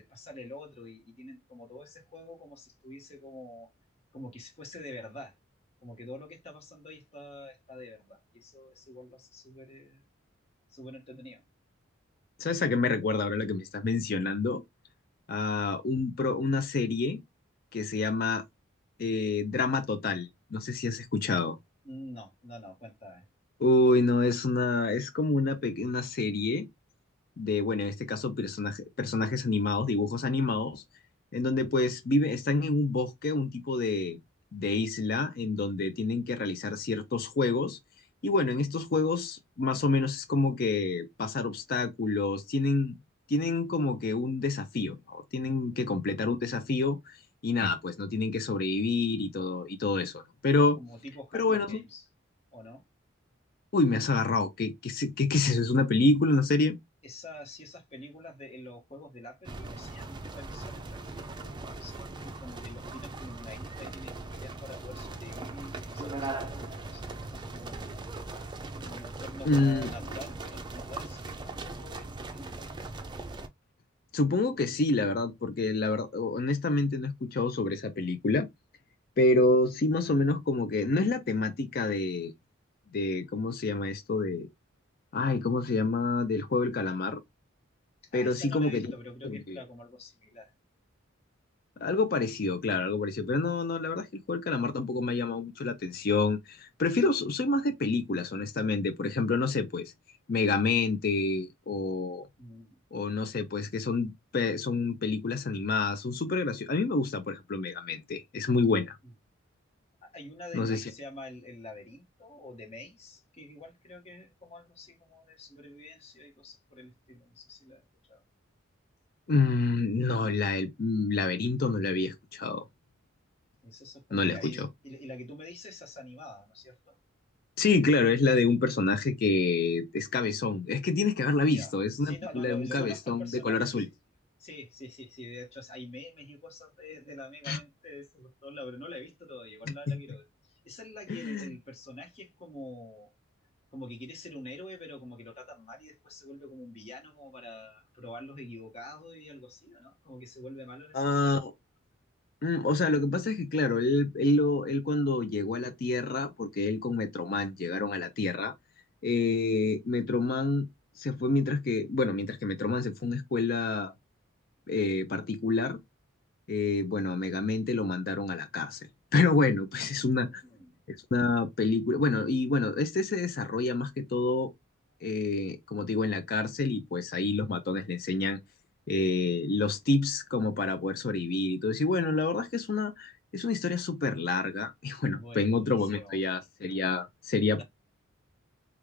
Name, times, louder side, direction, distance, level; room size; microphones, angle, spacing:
voice 1, 0.0-3.7 4.1-5.3 5.8-10.0 10.7-11.4 21.8-23.3 50.6-52.1 52.5-52.8 57.0-68.2 68.8-72.7 88.0-90.5 102.4-102.8 110.0-118.2 123.6-127.0 131.3-131.7 132.0-133.8 134.4-143.1 143.7-151.4 169.8-170.8 185.1-186.2 187.6-187.7, left 1 dB, 30° left, 1.3 m, -46 dB
voice 2, 12.4-14.6 15.3-17.2 17.7-18.4 19.0-21.6 23.6-26.7 27.4-30.8 31.3-34.2 34.5-37.8 38.2-42.9 43.3-47.2 47.4-50.8 51.3-51.8 53.7-56.8 69.4-69.9 74.1-78.5 79.2-82.3 82.9-84.5 85.1-87.2 88.1-88.9 89.2-89.6 91.8-99.9 100.3-102.3 102.9-109.0 110.5-110.8 119.3-122.6 124.1-124.7 127.6-133.9 137.5-137.6 141.1-141.5 150.9-151.5 152.4-158.5 159.0-160.7 161.0-163.9 164.7-165.8 166.5-168.8 169.1-170.4 171.1-174.5 175.0-178.4 178.9-187.6, left 3 dB, 50° left, 0.4 m, -28 dB
sound 1, 59.4-73.5, right 2 dB, 25° right, 0.4 m, -40 dB
3.4 x 2.3 x 3.1 m
head